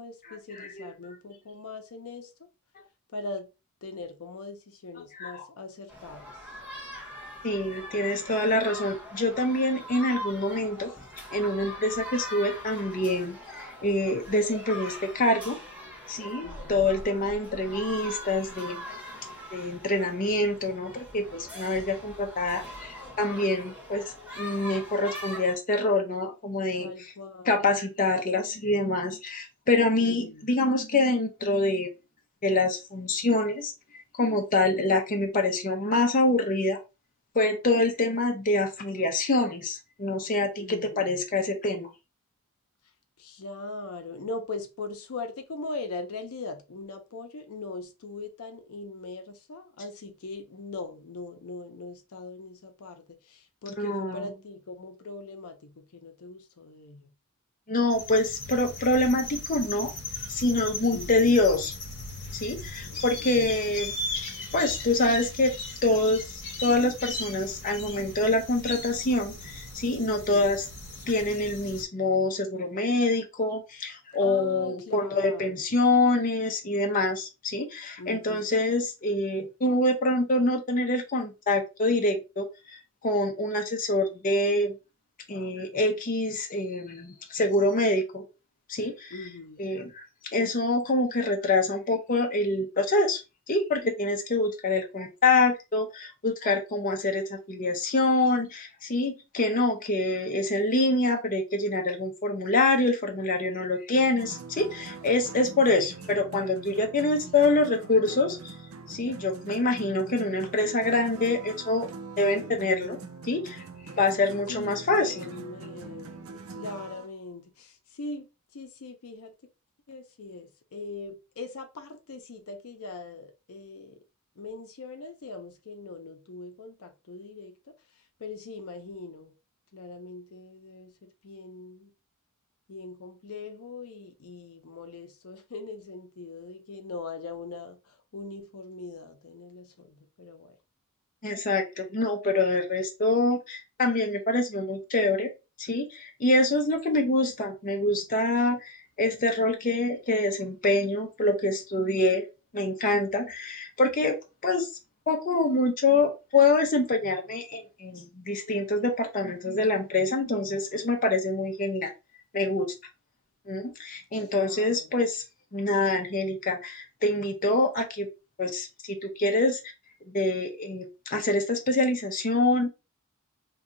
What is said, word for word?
especializarme un poco más en esto para tener como decisiones más acertadas. Sí, tienes toda la razón. Yo también en algún momento, en una empresa que estuve, también eh, desempeñé este cargo, ¿sí? Todo el tema de entrevistas, de, de entrenamiento, ¿no? Porque pues una vez ya contratada, también pues me correspondía este rol, ¿no? Como de Tal cual. capacitarlas y demás. Pero a mí, digamos que dentro de, de las funciones como tal, la que me pareció más aburrida fue todo el tema de afiliaciones. No sé a ti qué te Mm. parezca ese tema. Claro, no, pues por suerte como era en realidad un apoyo, no estuve tan inmersa, así que no, no, no, no he estado en esa parte. ¿Por qué fue para No. ti como problemático que no te gustó de ello? No, pues pro- problemático no, sino muy Ujú. tedioso, ¿sí? Porque, pues tú sabes que todos, todas las personas al momento de la contratación, ¿sí? No Sí. todas tienen el mismo seguro médico o Ah, un fondo de claro. pensiones y demás, ¿sí? Ujú. Entonces, eh, tú de pronto no tener el contacto directo con un asesor de eh, X eh, seguro médico, ¿sí? Ujú. Eh, Eso como que retrasa un poco el proceso, ¿sí? Porque tienes que buscar el contacto, buscar cómo hacer esa afiliación, ¿sí? Que no, que es en línea, pero hay que llenar algún formulario, el formulario no lo tienes, ¿sí? Es, es por eso, pero cuando tú ya tienes todos los recursos, ¿sí? Yo me imagino que en una empresa grande eso deben tenerlo, ¿sí? Va a ser mucho más Sí, fácil. claramente, claramente. Sí, sí, sí, fíjate que sí es. Eh, esa partecita que ya eh, mencionas, digamos que no, no tuve contacto directo, pero sí, imagino, claramente debe ser bien, bien complejo y, y molesto en el sentido de que no haya una uniformidad en el asunto, pero bueno. Exacto, no, pero de resto también me pareció muy chévere, ¿sí? Y eso es lo que me gusta, me gusta este rol que, que desempeño, lo que estudié, me encanta, porque pues poco o mucho puedo desempeñarme en, en distintos departamentos de la empresa, entonces eso me parece muy genial, me gusta. ¿M? Entonces, Claro. pues nada, Angélica, te invito a que, pues, si tú quieres de, eh, hacer esta especialización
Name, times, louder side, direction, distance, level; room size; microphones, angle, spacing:
voice 1, 0.0-2.5 3.1-3.5 3.8-6.3 16.4-16.9 26.8-27.7 30.0-30.5 40.6-41.2 43.2-57.1 60.9-61.4 62.8-63.5 70.3-70.6 74.2-75.8 78.0-78.5 89.1-89.7 107.4-108.0 114.5-119.3 119.9-124.0 124.4-127.7 128.2-129.3 129.7-131.9 132.7-140.6 164.1-164.9, left 3 dB, 85° left, 0.6 m, -41 dB
voice 2, 0.5-0.9 5.2-5.4 7.4-10.9 11.3-15.6 16.1-18.8 19.5-24.0 24.4-26.9 27.5-31.9 32.4-33.7 34.1-36.8 37.3-41.9 53.8-54.3 57.7-59.9 60.3-61.7 62.3-64.0 64.5-65.5 65.8-70.6 71.1-82.8 83.0-84.7 85.3-88.2 88.7-89.2 89.6-90.1 90.3-93.2 93.5-108.5 108.9-111.9 112.2-113.0 113.2-113.6 114.0-115.3 141.2-145.3 145.6-152.3 152.5-154.1 154.4-154.7 155.1-161.9 162.3-162.7 163.5-165.2 165.5-168.1 168.4-169.6 170.1-172.7, left 2 dB, 40° left, 0.6 m, -26 dB
sound 1, 5.9-25.5, left 1 dB, 5° right, 0.8 m, -41 dB
sound 2, 57.9-71.8, left 2 dB, 60° left, 1.1 m, -38 dB
sound 3, 103.9-117.1, right 4 dB, 70° right, 0.5 m, -43 dB
2.7 x 2.3 x 3.7 m
head